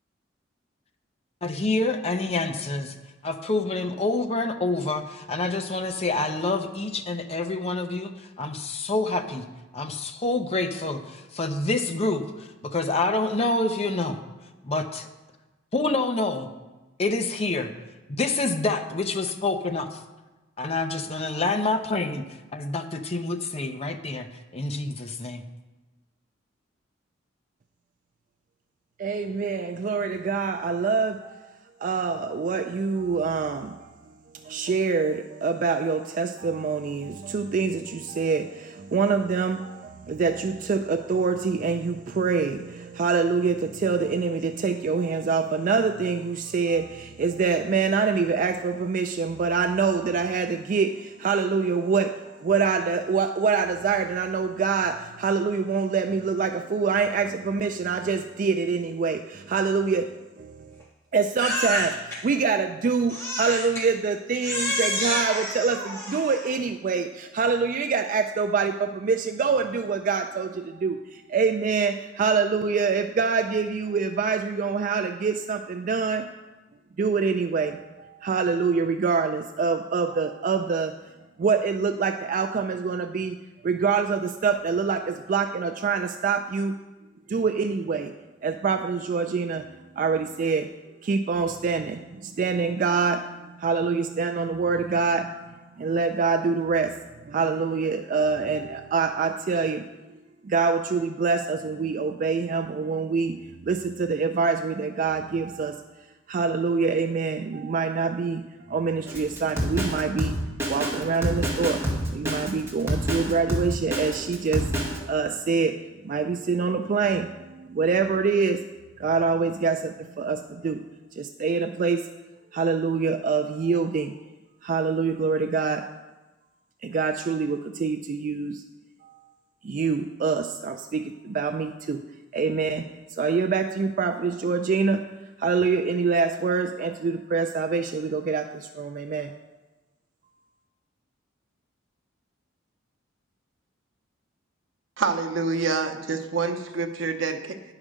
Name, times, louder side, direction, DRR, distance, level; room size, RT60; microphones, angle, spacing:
voice 1, 1.4-2.9 3.2-9.5 9.7-14.2 14.6-15.1 15.7-16.5 17.0-17.7 18.2-20.0 20.6-22.2 22.5-24.3 24.5-25.4, left 2 dB, 35° left, 7 dB, 0.6 m, -27 dB
voice 2, 29.0-33.9 34.3-60.1 60.4-60.8 61.1-76.3 77.0-80.9 81.4-83.4 83.6-86.8 87.3-88.1 88.4-90.7 91.0-95.4 95.8-97.0 97.3-99.9 100.4-105.8 106.3-110.4 110.7-115.8 116.0-118.6 119.0-120.8 121.1-122.0 122.5-124.2 124.6-125.9 126.8-128.6 129.0-129.2 129.6-132.0 132.3-135.0 135.4-139.3, right 5 dB, 45° right, 7 dB, 0.3 m, -25 dB
Crying sobbing, 61.4-62.2 63.1-63.9 64.4-66.5, left 1 dB, 15° left, 1.8 m, -29 dB
Drum kit, 109.1-115.0, equal, 15° right, 1.6 m, -27 dB
voice 3, 145.0-147.6, right 4 dB, 80° right, 6 dB, 0.8 m, -27 dB
9.8 x 4.9 x 6.3 m, 1.1 s
head